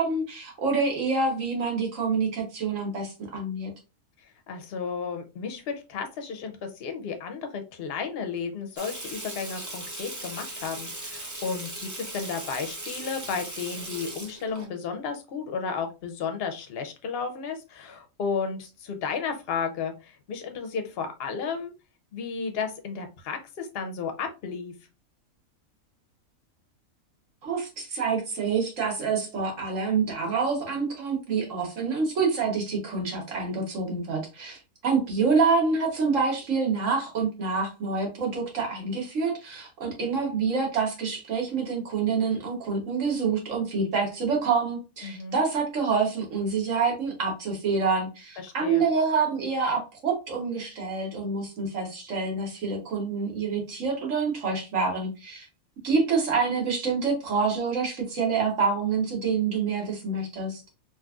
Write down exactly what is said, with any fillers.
oder eher, wie man die Kommunikation am besten angeht? Also, mich würde tatsächlich interessieren, wie andere kleine Läden solche Übergänge konkret gemacht haben. Und gibt es denn da Beispiele, bei denen die Umstellung besonders gut oder auch besonders schlecht gelaufen ist? Und zu deiner Frage, mich interessiert vor allem, wie das in der Praxis dann so ablief. Oft zeigt sich, dass es vor allem darauf ankommt, wie offen und frühzeitig die Kundschaft einbezogen wird. Ein Bioladen hat zum Beispiel nach und nach neue Produkte eingeführt und immer wieder das Gespräch mit den Kundinnen und Kunden gesucht, um Feedback zu bekommen. Mhm, Das hat geholfen, Unsicherheiten abzufedern. verstehe. Andere haben eher abrupt umgestellt und mussten feststellen, dass viele Kunden irritiert oder enttäuscht waren. Gibt es eine bestimmte Branche oder spezielle Erfahrungen, zu denen du mehr wissen möchtest?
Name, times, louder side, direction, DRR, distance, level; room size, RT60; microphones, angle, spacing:
voice 1, 0.0-3.7 27.4-55.5 55.8-60.7, right 4 dB, 60° right, 0 dB, 1.5 m, -27 dB
voice 2, 4.2-21.7 22.1-24.7 45.0-45.4 48.4-48.8, left 5 dB, 55° left, 6 dB, 0.7 m, -33 dB
Water tap faucet / Sink (filling or washing), 8.8-14.7, right 1 dB, 25° right, 0.4 m, -38 dB
3.9 x 2.5 x 2.4 m, 0.29 s
omnidirectional pair, 1.5 m